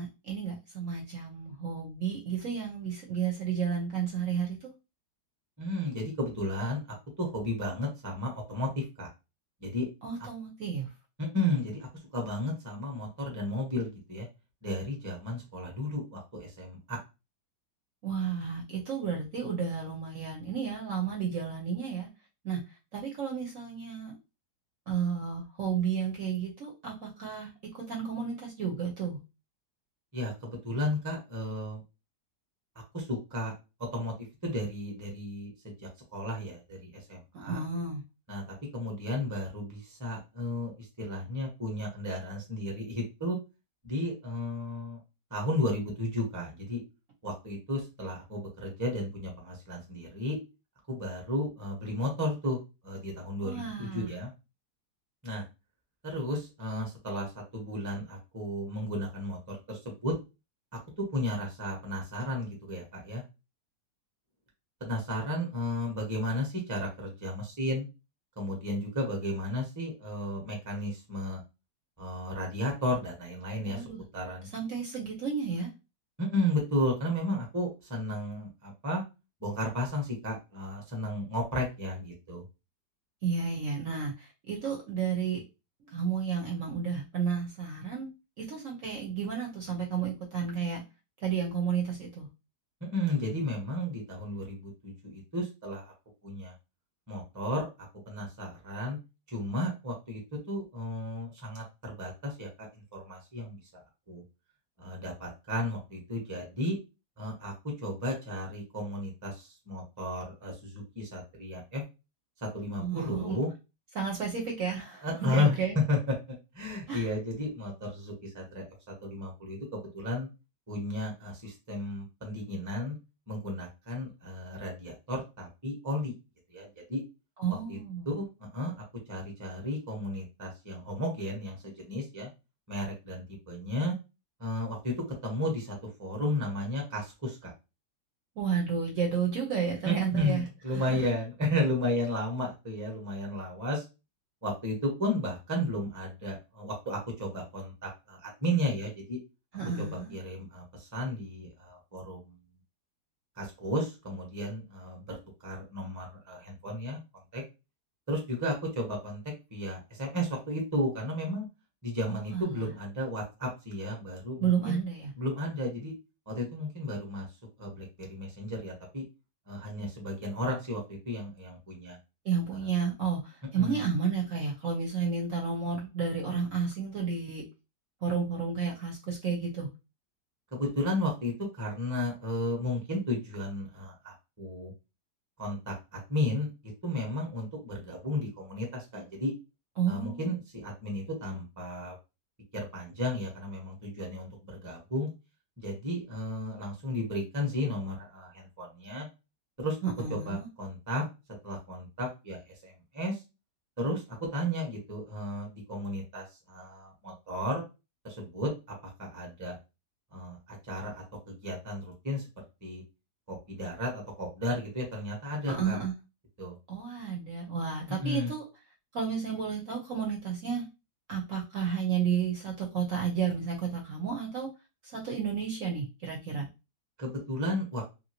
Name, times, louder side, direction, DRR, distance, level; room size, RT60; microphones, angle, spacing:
voice 1, 0.0-4.7 10.0-10.9 18.0-22.1 22.4-22.6 22.9-24.2 24.9-29.2 37.3-38.0 53.4-54.1 73.6-74.0 74.5-75.7 83.2-85.4 85.9-88.1 88.4-90.8 91.2-92.3 112.8-113.4 113.9-115.8 116.9-117.1 127.4-128.1 138.4-140.4 140.7-141.1 149.5-150.1 162.1-162.7 164.4-165.1 172.2-177.4 178.0-179.7 189.8-190.3 199.8-200.5 215.5-215.9 216.7-218.5 218.9-220.6 221.1-224.5 224.8-226.5, right 6 dB, 60° right, 0 dB, 0.9 m, -32 dB
voice 2, 5.6-6.8 7.2-9.1 9.6-9.9 11.2-11.9 12.1-14.3 14.6-17.0 30.1-31.8 32.9-33.5 33.9-34.1 34.4-35.5 36.1-37.6 38.3-38.4 38.7-43.4 43.8-45.0 45.3-46.8 47.2-50.4 50.9-52.6 52.8-54.3 55.2-55.4 56.0-60.1 61.1-63.2 64.8-67.9 68.4-71.4 72.0-74.5 76.2-79.0 79.4-82.4 92.9-95.9 96.2-96.5 97.1-97.7 98.1-99.0 99.3-100.2 100.5-103.6 104.1-104.2 104.8-106.8 107.2-107.5 107.8-111.8 112.4-113.5 115.0-116.0 116.3-118.6 119.0-119.6 119.9-120.3 120.7-122.9 123.3-126.1 126.5-127.0 127.5-127.8 128.0-128.2 128.5-131.6 131.9-132.3 132.7-133.9 134.4-134.9 135.2-137.5 139.8-143.8 144.4-149.2 149.8-152.3 153.4-155.2 155.4-157.0 157.3-157.4 158.1-159.2 159.5-161.5 161.8-164.8 165.2-165.9 166.3-167.3 167.6-169.0 169.5-172.0 173.6-173.8 180.5-184.7 185.4-185.7 186.1-186.5 186.8-189.3 189.9-191.9 192.5-195.1 195.6-199.1 199.6-199.8 200.1-201.0 201.4-203.2 203.8-204.0 204.3-207.6 208.0-209.6 210.1-212.2 212.6-212.8 213.3-215.8 216.4-216.5 218.0-218.3 227.0-227.8, left 1 dB, 15° right, 0 dB, 0.7 m, -33 dB
2.8 x 2.7 x 2.8 m, 0.27 s
omnidirectional pair, 1.9 m